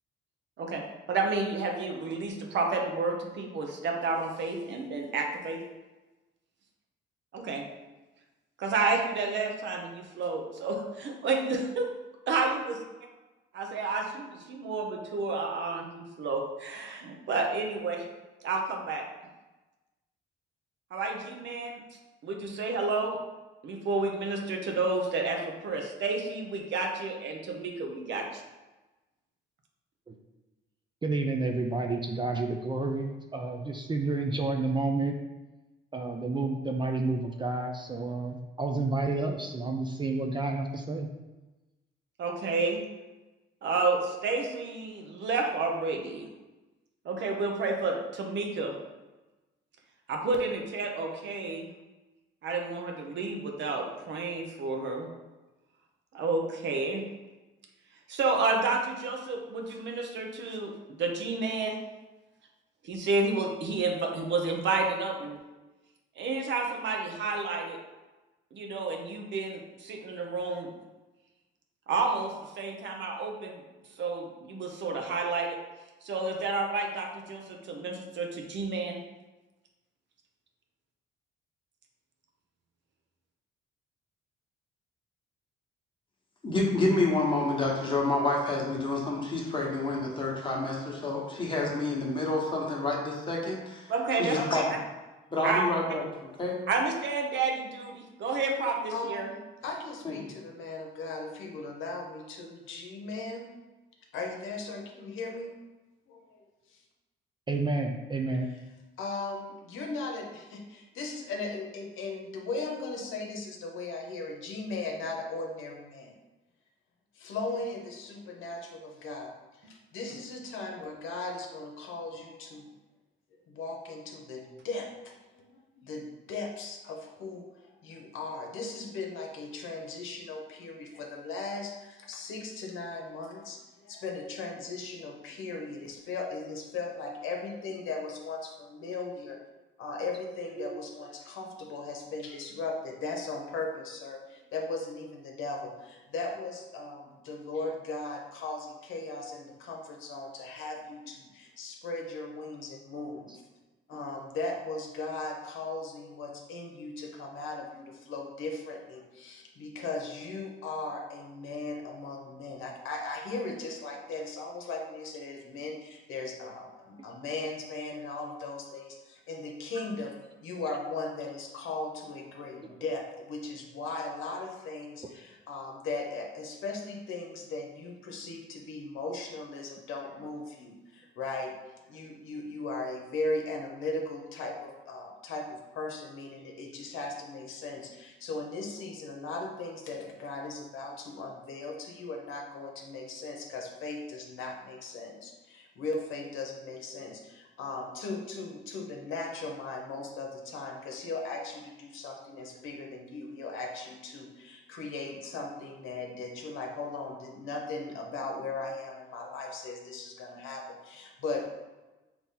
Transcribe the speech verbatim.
Okay. But I mean, have you released the prophetic word to people and stepped out on faith and then activated? Okay. Because I asked you that last time and you flowed. So when you, how you was, I said, I she, she more mature, uh-uh, you flow. But anyway, I'll come back. All right, G-Man, would you say hello before we minister to those that ask for prayer? Stacy, we got you, and Tamika, we got you. Good evening, everybody. To God be the glory. Uh, just sitting here enjoying the moment, uh, the move, the mighty move of God. So uh, I was invited up, so I'm just seeing what God has to say. Okay. Uh, Stacy left already. Okay, we'll pray for Tamika. I put in the chat, okay. I didn't want her to leave without praying for her. Okay. So, uh, Doctor Joseph, would you minister to the G-Man? He said he was he inv- was invited up, and anytime somebody highlighted, you know, and you've been sitting in the room almost the same time I opened, so you was sort of highlighted. So, is that all right, Doctor Joseph, to minister to G-Man? Give, give me one moment, Doctor Joe. My wife has me doing something. She's pregnant. We're in the third trimester, so she has me in the middle of something right this second. Okay, she just okay. But I'll I, be right back, okay? I understand daddy duty. Go ahead, Prophet um, here. I can speak to the man of God if he will allow me to. G-Man, are you there, sir? Can you hear me? Amen. Amen. Um, you're not a... This is... And, and, and the way I'm going to say this is the way I hear it. G-Man, not an ordinary man. Flowing in the supernatural of God. This is a time where God is going to cause you to walk into the depth, the depths of who you are. This has been like a transitional period for the last six to nine months. It's been a transitional period. It's felt, it has felt like everything that was once familiar, uh, everything that was once comfortable has been disrupted. That's on purpose, sir. That wasn't even the devil. That was um, the Lord God causing chaos in the comfort zone to have you to spread your wings and move. Um, that was God causing what's in you to come out of you to flow differently, because you are a man among men. I, I, I hear it just like that. It's almost like when you say there's men, there's um, a man's man and all of those things. In the kingdom, you are one that is called to a great depth, which is why a lot of things um, that, especially things that you perceive to be emotionalism, don't move you, right? You you you are a very analytical type of uh, type of person, meaning that it just has to make sense. So in this season, a lot of things that God is about to unveil to you are not going to make sense, because faith does not make sense. Real faith doesn't make sense. Um, to to to the natural mind most of the time, because he'll ask you to do something that's bigger than you. He'll ask you to create something that, that you're like, hold on, nothing about where I am in my life says this is going to happen. But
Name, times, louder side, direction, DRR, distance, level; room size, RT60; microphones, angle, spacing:
voice 1, 1.1-5.6 7.3-7.6 8.6-11.9 12.3-12.8 13.5-18.0 18.4-19.0 20.9-21.8 22.2-23.2 23.6-28.4 42.2-42.8 43.6-46.3 47.0-48.7 50.1-51.7 52.4-55.1 56.1-57.0 58.1-61.8 62.8-65.4 66.2-67.8 68.5-70.7 71.9-73.6 74.0-75.6 76.0-79.0 93.9-94.4 95.4-95.6 96.7-99.3, right 3 dB, 65° right, 2 dB, 0.8 m, -30 dB
voice 2, 31.0-35.1 35.9-41.1 107.5-108.5 140.6-140.8 153.3-153.4 169.8-169.9, right 3 dB, 25° right, 3 dB, 0.4 m, -30 dB
voice 3, 86.4-93.9 94.2-94.7 95.3-96.0 96.4-96.6 100.0-100.2, left 2 dB, 25° left, -2 dB, 1.1 m, -28 dB
voice 4, 98.9-103.5 104.1-105.5 106.1-106.4 106.7-106.8 109.0-116.1 117.2-119.3 119.6-122.7 123.5-125.4 125.7-139.4 139.8-153.3 153.9-170.1 170.4-181.5 181.9-211.4, left 3 dB, 80° left, 2 dB, 0.8 m, -38 dB
4.0 x 2.9 x 3.7 m, 1.1 s
cardioid pair, 90°, 20 cm